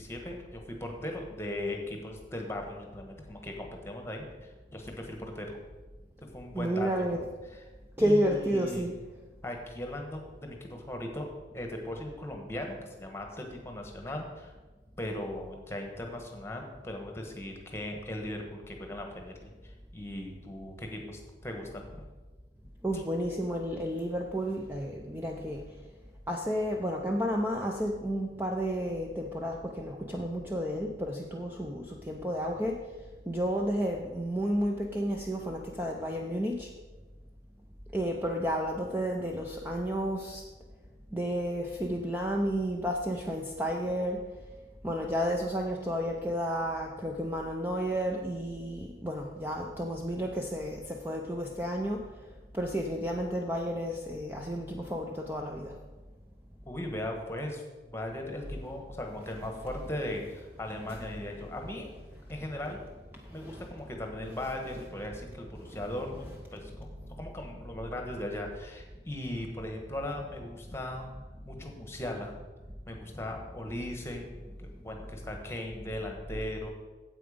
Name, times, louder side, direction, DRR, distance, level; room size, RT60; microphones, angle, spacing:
voice 1, 0.0-5.6 6.2-7.2 7.5-7.6 8.0-8.9 9.4-11.3 11.5-14.5 15.0-22.0 22.9-23.0 56.7-61.9 62.3-62.8 63.3-66.9 67.2-71.1 71.4-72.3 72.9-74.3 74.6-76.7, left 1 dB, 15° left, 2 dB, 1.3 m, -38 dB
voice 2, 6.6-7.2 8.0-8.9 22.8-25.6 26.3-32.7 33.3-36.7 37.9-40.4 41.1-44.2 44.8-50.8 51.0-52.0 52.6-55.7, equal, 10° right, 1 dB, 0.6 m, -31 dB
9.0 x 7.9 x 5.1 m, 1.2 s
head